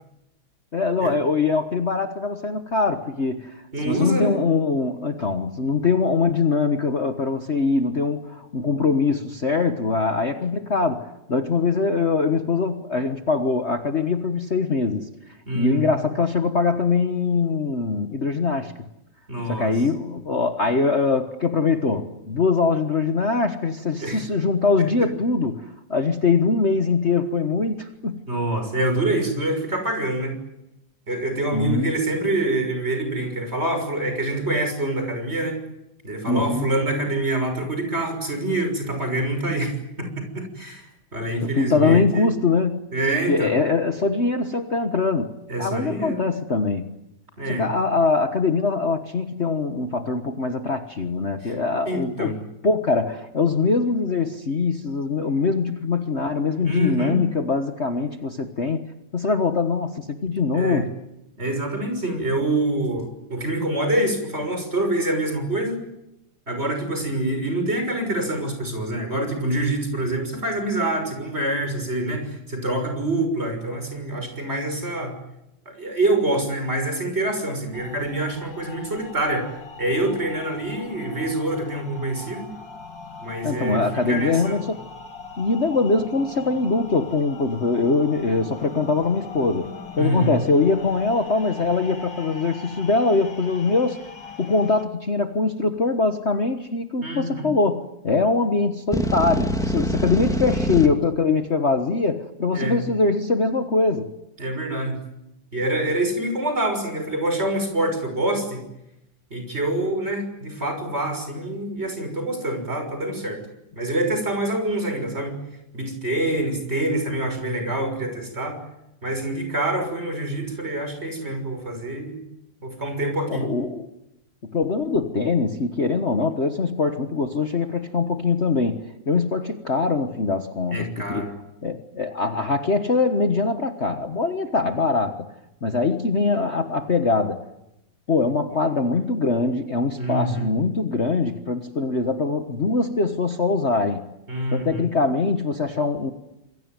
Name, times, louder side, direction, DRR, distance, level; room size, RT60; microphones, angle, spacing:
voice 1, 0.7-15.1 15.5-18.7 19.5-28.2 31.5-31.9 36.3-36.7 41.4-42.8 43.3-45.3 45.6-46.9 47.5-52.3 52.6-58.8 59.1-60.9 83.4-84.8 85.4-94.0 94.4-104.1 123.3-123.9 124.5-131.3 131.6-135.3 135.6-137.4 138.1-144.0 144.5-146.1, left 4 dB, 40° left, 6 dB, 1.6 m, -22 dB
voice 2, 3.7-4.4 15.5-15.9 19.3-19.7 24.0-24.2 28.3-30.4 31.1-35.6 36.0-42.3 42.9-43.5 45.5-46.2 47.4-47.6 51.4-51.5 51.8-52.4 56.6-57.2 60.5-60.8 61.4-65.8 66.5-75.2 75.7-79.5 79.8-82.5 83.2-84.6 90.0-90.3 97.0-97.5 102.5-102.8 104.4-105.0 105.5-108.6 109.3-113.4 113.8-115.4 115.7-118.6 119.0-122.2 122.6-123.5 130.7-131.3 140.0-140.5 144.3-144.9, right 1 dB, 30° right, 6 dB, 6.5 m, -26 dB
sound 1, 77.7-94.9, left 4 dB, 65° left, 2.9 m, -41 dB
sound 2, 98.9-100.9, equal, ahead, 2.4 m, -24 dB
28.0 x 22.5 x 9.2 m, 0.88 s
omnidirectional pair, 2.1 m